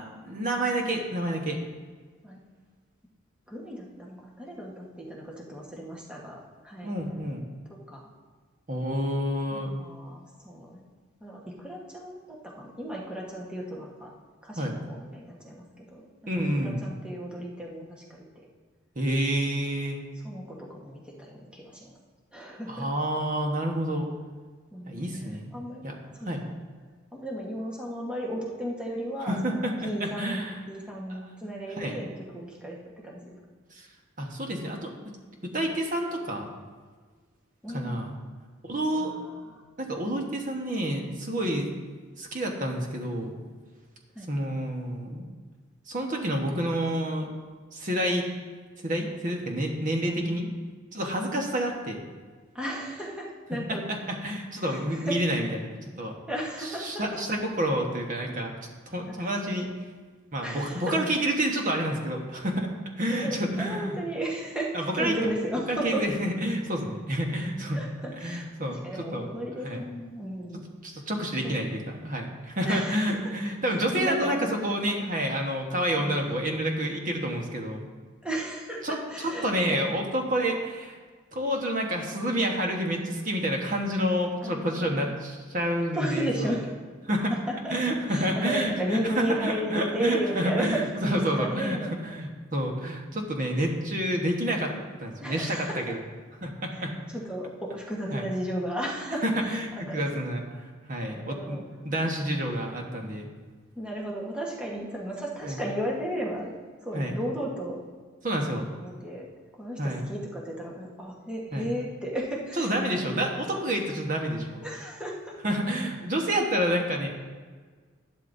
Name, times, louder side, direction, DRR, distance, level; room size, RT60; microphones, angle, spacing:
voice 1, 0.0-1.6 6.8-7.5 8.7-9.7 14.6-14.8 16.3-16.8 18.9-20.0 22.7-24.1 24.9-25.5 25.8-25.9 26.3-26.4 29.2-30.6 31.8-32.0 33.7-33.9 34.2-34.9 35.4-36.4 37.7-38.2 38.6-39.1 39.8-41.7 42.2-43.3 44.3-45.2 45.9-47.3 47.7-48.3 48.8-50.5 50.9-52.0 53.7-53.8 54.1-56.1 56.6-58.5 58.9-59.7 60.3-62.7 63.0-64.0 64.7-65.1 65.7-67.8 68.2-68.8 69.1-69.3 69.6-69.8 70.8-77.9 78.8-81.0 81.3-86.5 87.1-87.3 87.7-91.8 92.0-94.7 95.0-96.0 96.4-96.9 98.1-98.2 99.2-100.4 100.9-101.6 101.8-103.3 105.4-105.6 106.9-107.2 108.2-108.7 109.8-110.1 111.5-111.7 112.6-114.6 115.4-117.1, right 1 dB, 40° right, 1 dB, 1.2 m, -29 dB
voice 2, 3.5-6.9 7.7-8.0 9.5-10.8 11.2-14.1 14.4-18.0 20.2-21.9 22.3-22.9 24.7-25.9 26.1-26.5 27.1-32.8 33.0-33.3 37.6-38.1 39.0-39.6 44.1-44.3 50.0-50.2 51.4-51.5 52.5-53.8 54.6-55.2 56.3-57.0 59.1-59.3 60.4-61.0 63.1-66.0 67.7-70.6 71.4-71.6 72.6-73.3 73.7-74.5 76.0-76.3 78.2-80.0 84.4-85.1 85.9-86.7 87.3-87.8 88.1-92.2 95.2-95.9 96.7-99.6 99.9-100.1 101.1-101.6 102.0-102.4 103.8-106.5 106.8-107.8 108.8-109.3 109.6-113.7 114.6-115.4, right 1 dB, 5° right, -3 dB, 1.2 m, -35 dB
11.5 x 11.5 x 2.7 m, 1.5 s
head